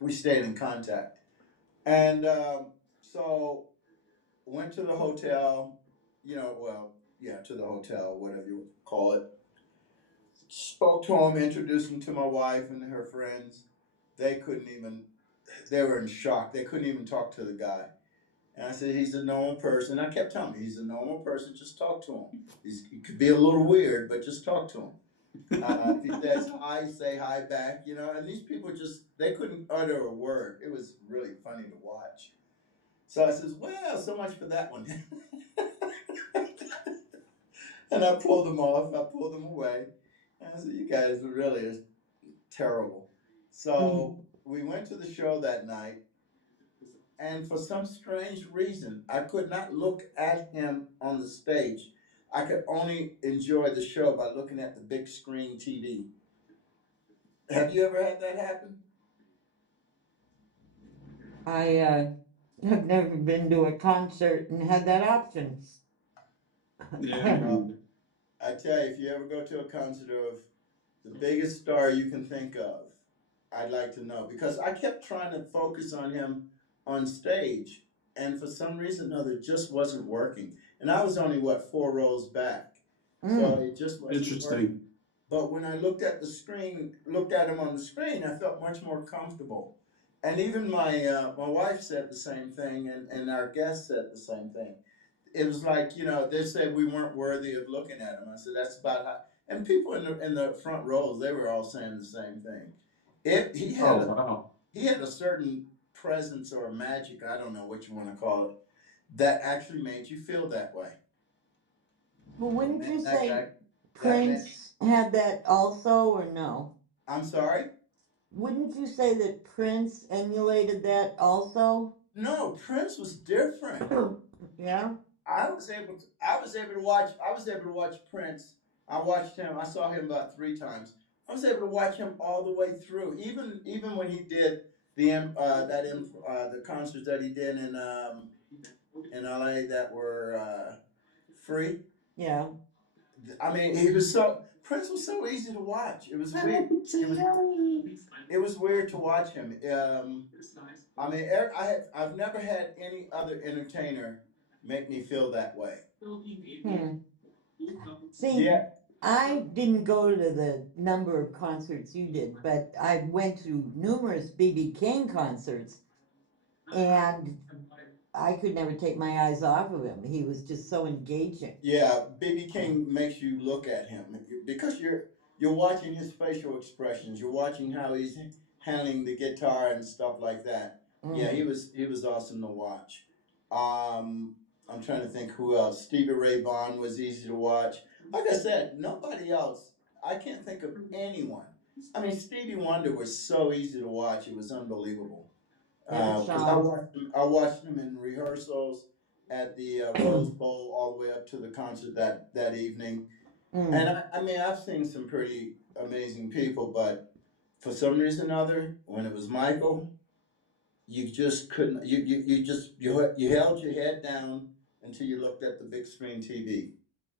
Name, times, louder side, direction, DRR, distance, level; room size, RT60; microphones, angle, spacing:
voice 1, 0.0-1.0 1.9-2.7 3.1-3.6 4.5-5.7 6.2-6.9 7.2-8.6 8.9-9.2 10.5-13.6 14.2-15.0 15.5-17.9 18.6-22.3 22.6-24.9 25.6-25.9 26.2-32.3 33.1-35.2 35.6-36.9 37.5-39.8 40.4-41.8 42.5-43.0 43.6-44.1 44.5-45.9 47.2-51.7 52.3-56.0 57.5-58.7 67.4-67.6 68.4-70.3 71.0-72.8 73.5-76.4 76.9-77.8 78.2-80.5 80.8-82.6 83.4-84.6 85.3-89.6 90.2-94.7 95.3-99.2 99.5-102.7 103.2-104.0 104.7-105.6 105.9-108.5 109.1-110.9 112.6-113.4 114.0-114.4 117.1-117.6 122.2-123.8 125.3-125.8 126.2-128.4 128.9-130.8 131.3-134.5 135.0-138.3 139.1-140.7 141.4-141.7 143.2-144.4 144.6-146.6 147.0-147.2 148.3-150.2 151.0-154.1 154.6-155.8 158.3-158.6 171.6-175.0 175.4-178.3 178.6-180.7 181.1-183.0 183.5-184.3 184.7-187.7 188.1-189.5 190.0-191.5 191.9-195.2 195.9-198.8 199.3-203.0 203.7-205.5 205.8-206.9 207.6-209.9 210.9-214.4 214.8-216.6, left 4 dB, 70° left, 1 dB, 1.2 m, -30 dB
voice 2, 25.5-26.2 67.0-67.6 84.1-84.7 103.8-104.3 139.0-139.1 146.3-146.6 146.9-148.2 150.6-150.7 156.1-156.8 157.6-157.9 166.7-166.8 190.8-190.9, left 1 dB, 25° left, 2 dB, 0.6 m, -29 dB
voice 3, 61.5-62.2 62.6-65.8 66.8-67.6 83.2-83.6 112.4-113.4 113.9-116.7 118.3-119.3 119.6-121.9 123.9-124.1 124.6-124.9 142.2-142.5 156.6-157.0 157.8-157.9 158.1-158.6 159.0-165.7 166.7-167.4 168.1-171.5 172.6-172.7 181.0-181.4 195.9-196.6 199.9-200.2 203.5-203.8, right 6 dB, 40° right, 1 dB, 0.5 m, -27 dB
3.2 x 2.8 x 2.4 m, 0.34 s
cardioid pair, 150°, 44 cm